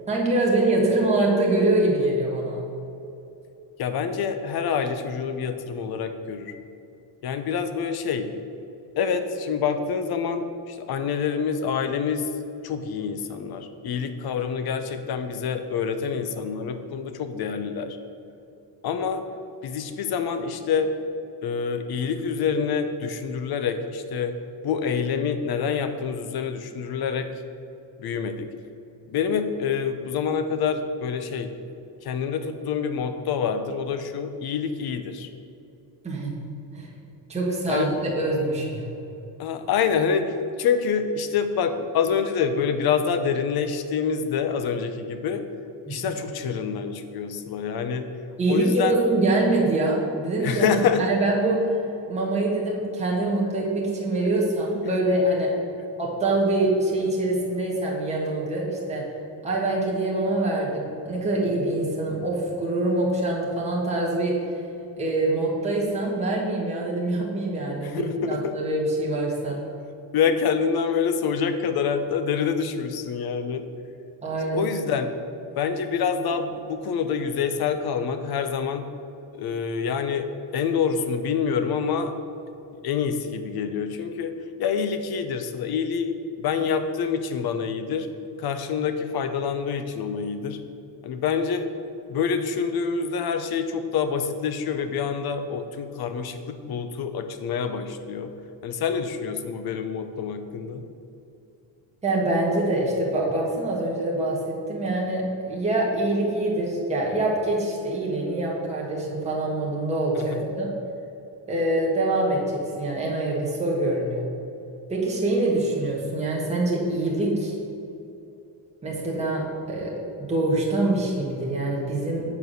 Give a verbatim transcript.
Sanki biraz beni yatırım olarak da görüyor gibi geliyor bana. Ya bence her aile çocuğunu bir yatırım olarak görür. Yani biraz böyle şey. Evet, şimdi baktığın zaman işte annelerimiz, ailemiz çok iyi insanlar. İyilik kavramını gerçekten bize öğreten insanlar ve bu konuda çok değerliler. Ama biz hiçbir zaman işte e, iyilik üzerine düşündürülerek, işte bu eylemi neden yaptığımız üzerine düşündürülerek büyümedik. Benim hep e, bu zamana kadar böyle şey, kendimde tuttuğum bir motto vardır. O da şu: iyilik iyidir. Çok Hani sade ve özmüş. a- aynen, hani çünkü işte bak, az önce de böyle biraz daha derinleştiğimizde az önceki gibi işler çok çığırından çıkıyor Sıla, yani o İyilik yüzden yapasım gelmedi ya. Dedim ki yani, yani ben bu mamayı dedim kendimi mutlu etmek için veriyorsam böyle hani aptal bir şey içerisindeysem yanılgı işte ay ben kediye mama verdim ne kadar iyi bir insanım of gururum okşandı falan tarzı bir e, moddaysam vermeyeyim ya dedim yapmayayım yani gidişatında böyle bir şey varsa. veya kendinden böyle soğuyacak kadar hatta derine düşmüşsün yani. İşte o Aynen. yüzden bence biraz daha bu konuda yüzeysel kalmak her zaman e, yani en doğrusunu bilmiyorum ama en iyisi gibi geliyor. Çünkü ya iyilik iyidir Sıla. İyiliği ben yaptığım için bana iyidir. Karşımdaki faydalandığı için ona iyidir. Hani bence böyle düşündüğümüzde her şey çok daha basitleşiyor ve bir anda o tüm karmaşıklık bulutu açılmaya başlıyor. Hani sen ne düşünüyorsun bu benim mottom hakkında? Yani bence de işte bak, baksana az önce de bahsettim yani ya iyilik iyidir ya yap geç işte iyiliğini yap kardeşim falan modunda olacaksın. Ee, devam edeceksin yani en hayırlısı o görünüyor. Peki şeyi ne düşünüyorsun yani sence iyilik mesela e, doğuştan bir şey midir? Yani bizim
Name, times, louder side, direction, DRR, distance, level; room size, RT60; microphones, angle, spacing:
voice 1, 0.1-2.6 36.0-36.3 36.7-36.9 37.3-38.8 45.9-46.0 48.4-50.7 51.0-51.7 52.1-55.5 56.0-59.0 59.4-64.4 65.0-69.6 74.2-74.7 102.0-110.7 111.5-114.3 114.9-117.6 118.8-119.9 120.2-122.2, right 2 dB, 15° right, -4 dB, 1.5 m, -24 dB
voice 2, 3.8-6.5 7.2-8.3 9.0-12.3 12.6-18.0 18.8-19.2 19.6-20.9 21.4-24.3 24.6-27.3 28.0-28.5 29.1-31.5 32.0-35.3 37.7-37.9 39.4-45.5 45.9-48.1 48.5-49.0 50.4-51.1 67.8-68.5 70.1-73.6 74.5-75.1 75.6-78.9 79.3-82.1 82.8-84.3 84.6-88.1 88.4-90.6 91.0-91.7 92.1-98.3 98.6-100.8 110.1-110.4, left 6 dB, 60° left, 9 dB, 0.7 m, -26 dB
8.1 x 4.7 x 6.6 m, 2.7 s
cardioid pair, 175°, 43 cm